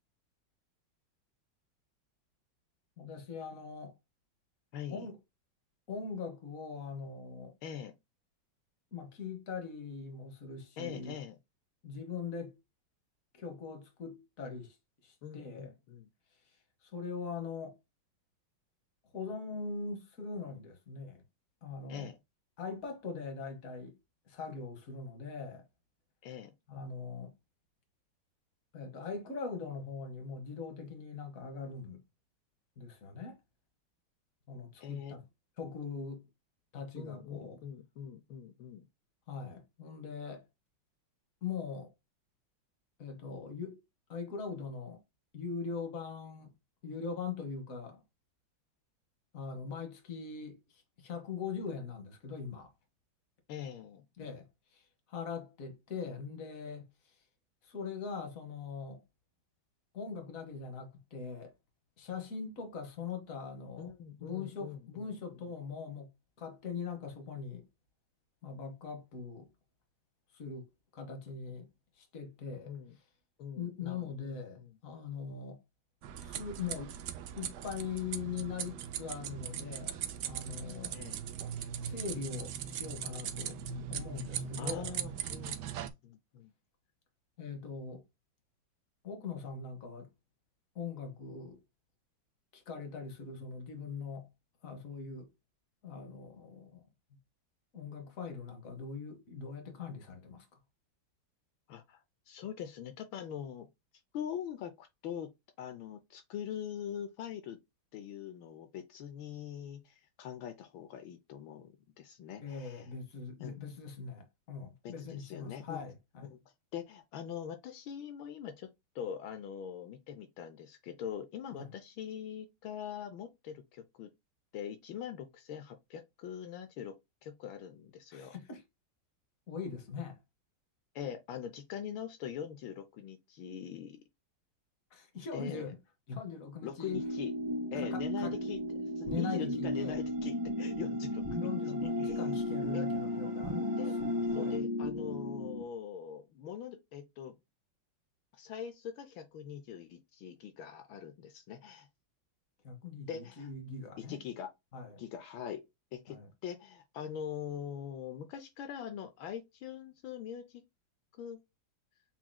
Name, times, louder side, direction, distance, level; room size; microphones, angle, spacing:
voice 1, 3.0-4.0 4.9-5.2 5.9-7.5 8.9-11.2 11.8-12.6 13.3-14.8 15.0-15.7 16.4-17.8 19.1-21.2 21.6-22.1 22.6-24.0 24.2-25.6 26.7-27.4 28.7-32.0 32.8-33.4 34.5-35.3 35.6-36.3 36.7-37.6 39.3-40.4 41.4-41.9 43.0-43.8 44.1-45.0 45.3-46.5 46.8-48.0 49.3-52.7 54.2-57.2 57.6-59.0 59.9-61.5 62.0-63.9 64.2-66.1 66.4-67.7 68.4-69.5 70.3-71.7 71.9-72.7 73.6-75.6 76.2-77.0 77.4-81.0 81.8-83.6 83.9-84.9 87.4-88.1 89.0-90.1 90.7-91.6 92.5-94.3 94.6-95.3 95.8-97.2 97.7-100.6 112.4-116.3 121.5-121.7 128.1-128.6 129.5-130.2 134.9-135.8 136.1-137.0 137.7-138.4 139.1-140.0 141.4-144.6 145.0-145.2 152.6-154.2 154.7-155.0 156.1-156.3, left 5 dB, 45° left, 1.6 m, -42 dB
voice 2, 4.7-5.1 7.6-7.9 10.8-11.4 15.2-16.1 21.9-22.2 26.2-26.5 34.8-35.2 37.0-38.9 53.5-54.1 63.8-65.1 72.7-72.9 73.4-74.7 80.9-81.2 84.6-86.5 101.7-103.7 104.1-105.3 105.6-107.6 107.9-112.9 113.4-113.5 114.8-115.8 116.2-116.4 116.7-118.7 118.9-124.1 124.5-127.0 127.2-128.3 130.9-134.0 135.3-135.7 136.6-137.3 137.7-138.6 139.0-141.2 141.8-142.4 142.7-142.9 143.8-144.0 144.3-147.4 148.3-151.9 153.1-153.5 154.0-154.5 155.0-155.6 155.9-160.6 161.2-161.4, left 9 dB, 80° left, 1.5 m, -43 dB
sound 1, 76.0-85.9, right 9 dB, 70° right, 1.1 m, -40 dB
sound 2, 136.9-145.6, left 1 dB, 20° right, 1.1 m, -34 dB
sound 3, 139.6-144.6, right 6 dB, 55° right, 2.2 m, -49 dB
7.3 x 3.0 x 2.3 m
omnidirectional pair, 2.2 m